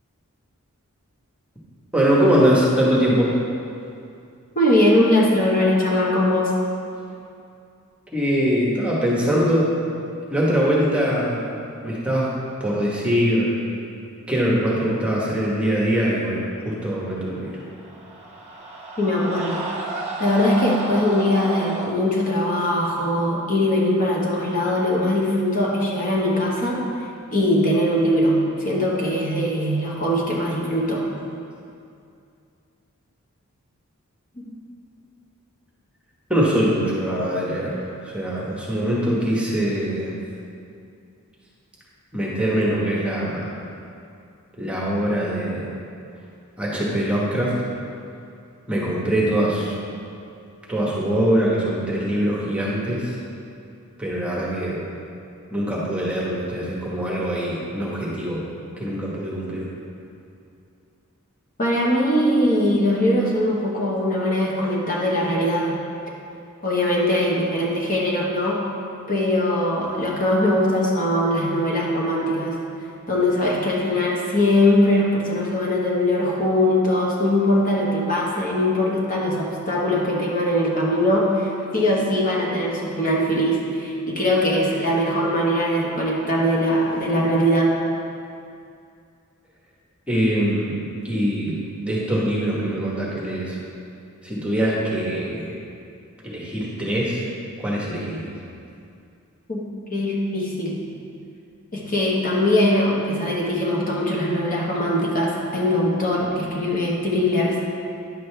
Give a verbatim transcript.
Bueno, ¿cómo andás tanto tiempo? Muy bien, un placer volver a charlar con vos. Que estaba pensando, la otra vuelta me estabas por decir qué era lo que más te gustaba hacer en el día a día y bueno, justo me tuve que ir. Y me acuerdo. La verdad es que después de un día de mucho trabajo, ir y venir para todos lados, lo que más disfruto es llegar a mi casa y tener un libro. Siento que es de los hobbies que más disfruto. Yo no soy mucho, la verdad, de leer. O sea, en su momento quise meterme en lo que es la, la obra de H P. Lovecraft. Me compré todas, toda su obra, que son tres libros gigantes, pero la verdad que nunca pude leerlo, ¿viste? Es como algo ahí, un objetivo que nunca pude cumplir. Para mí, los libros son un poco una manera de desconectar de la realidad. Obviamente hay diferentes géneros, ¿no? Pero los que más me gustan son las novelas románticas, donde sabes que al final siempre los personajes van a terminar juntos, no importa lo que pase, no importa los obstáculos que tengan en el camino, sí o sí van a tener su final feliz. Y creo que es la mejor manera de desconectar de la, de la realidad. Eh, y de estos libros que me contás que lees, si tuvieras que elegir tres, ¿cuáles elegirías? Uf, qué difícil. Es que también, ¿no? A pesar de que te dije me gustan mucho las novelas románticas, hay un autor que escribe thrillers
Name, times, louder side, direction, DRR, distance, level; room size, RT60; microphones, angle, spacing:
voice 1, 1.9-3.4 8.1-9.7 10.3-12.3 12.6-13.6 14.3-17.6 36.3-40.1 42.1-43.5 44.6-45.7 46.6-47.6 48.7-49.8 50.7-53.2 54.0-54.9 55.5-58.4 58.7-59.7 90.1-93.6 94.2-95.6 96.2-97.2 97.6-98.3, equal, 5° right, -6 dB, 1.1 m, -23 dB
voice 2, 4.5-6.5 19.0-26.9 27.3-31.1 34.4-34.5 61.6-65.8 66.6-68.6 69.1-72.6 73.1-87.7 99.5-100.8 101.7-107.6, left 1 dB, 40° left, -4 dB, 1.2 m, -21 dB
Screaming, 17.5-21.9, right 2 dB, 30° right, 1.0 m, -32 dB
9.8 x 6.5 x 3.3 m, 2.5 s
head